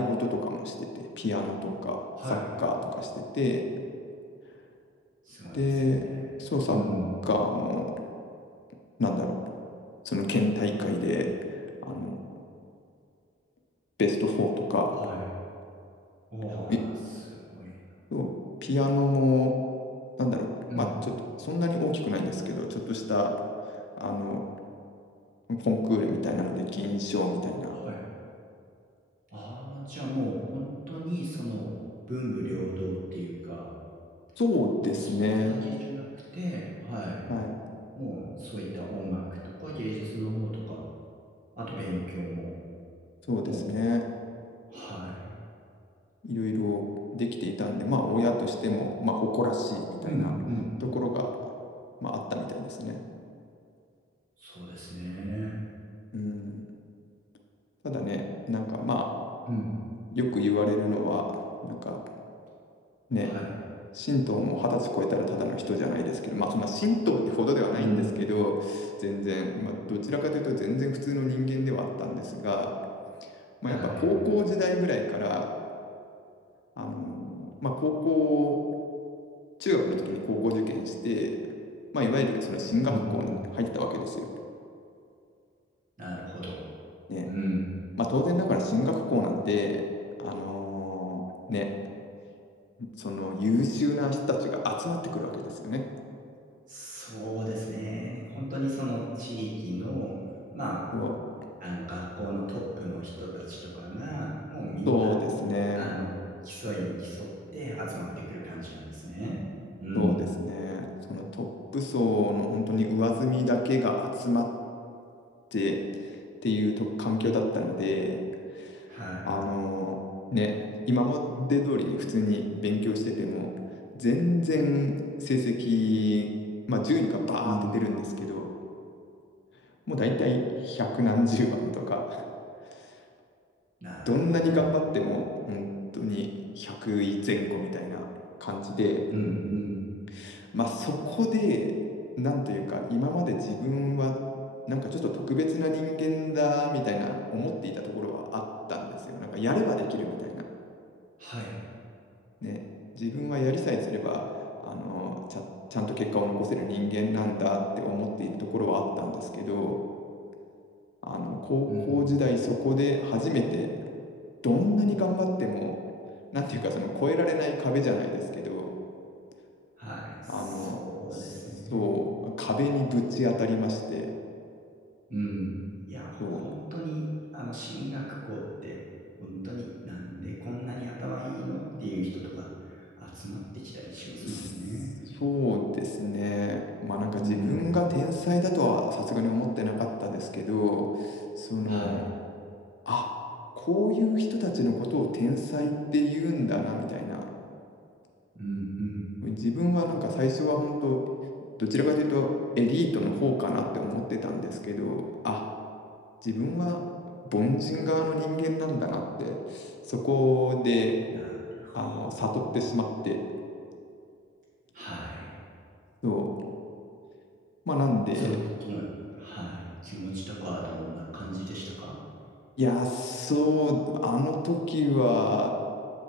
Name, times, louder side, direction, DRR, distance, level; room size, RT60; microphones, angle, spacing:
voice 1, 0.0-2.0 2.3-3.7 5.5-6.1 6.4-6.8 7.3-7.9 9.0-9.3 10.0-11.3 11.8-12.3 14.0-15.0 16.7-16.8 18.1-18.3 18.6-19.6 20.2-20.5 20.8-20.9 21.4-23.4 24.0-24.4 25.5-27.8 34.4-35.6 37.3-37.5 43.3-44.0 46.2-46.8 47.1-50.3 50.9-51.3 52.0-53.0 56.1-56.6 57.8-59.1 60.1-61.3 61.6-62.0 63.1-63.3 63.9-72.7 73.6-75.5 76.8-78.6 79.6-81.3 81.9-83.3 83.6-84.3 87.1-87.3 88.0-89.8 90.2-91.2 91.5-91.7 93.0-95.9 100.9-101.1 104.9-105.9 109.9-110.2 110.5-114.5 115.5-115.8 116.4-118.2 118.5-118.8 119.2-120.0 120.3-120.6 120.9-123.5 123.9-126.3 126.7-128.5 129.9-132.2 132.8-132.9 134.0-138.1 138.4-139.1 140.2-141.7 142.2-144.2 144.7-148.4 148.7-150.4 152.4-152.6 152.9-154.2 154.6-155.4 155.7-159.8 161.0-163.7 164.4-165.8 166.3-168.7 170.3-170.8 171.7-174.1 176.2-176.4 184.1-184.4 185.2-192.0 192.9-193.1 193.6-197.3 199.2-201.0 201.6-205.4 206.2-206.8 207.3-211.0 211.7-213.2 216.0-216.3 217.7-218.4 222.6-225.5, left 2 dB, 60° left, 3 dB, 0.5 m, -28 dB
voice 2, 5.2-6.2 6.7-7.1 14.9-15.3 16.3-16.9 17.3-17.8 20.7-20.9 27.7-28.0 29.3-31.7 32.1-33.8 34.8-35.1 35.4-37.3 37.9-40.9 41.5-42.6 43.4-43.7 44.7-45.3 50.0-50.7 54.4-55.6 59.5-59.7 63.2-63.5 67.7-68.1 73.6-74.1 82.9-83.3 86.0-86.7 87.2-87.7 96.7-100.2 100.5-100.9 101.6-105.1 105.7-106.1 106.4-109.4 109.8-110.2 118.9-119.3 127.4-127.9 133.8-134.6 139.1-139.8 151.2-151.6 161.7-162.0 169.8-171.9 175.1-178.8 179.2-184.9 187.2-187.6 191.7-192.0 198.3-199.1 211.1-212.4 214.7-215.4 218.1-222.0, right 1 dB, 45° right, -6 dB, 1.5 m, -35 dB
6.9 x 5.1 x 3.1 m, 2.5 s
head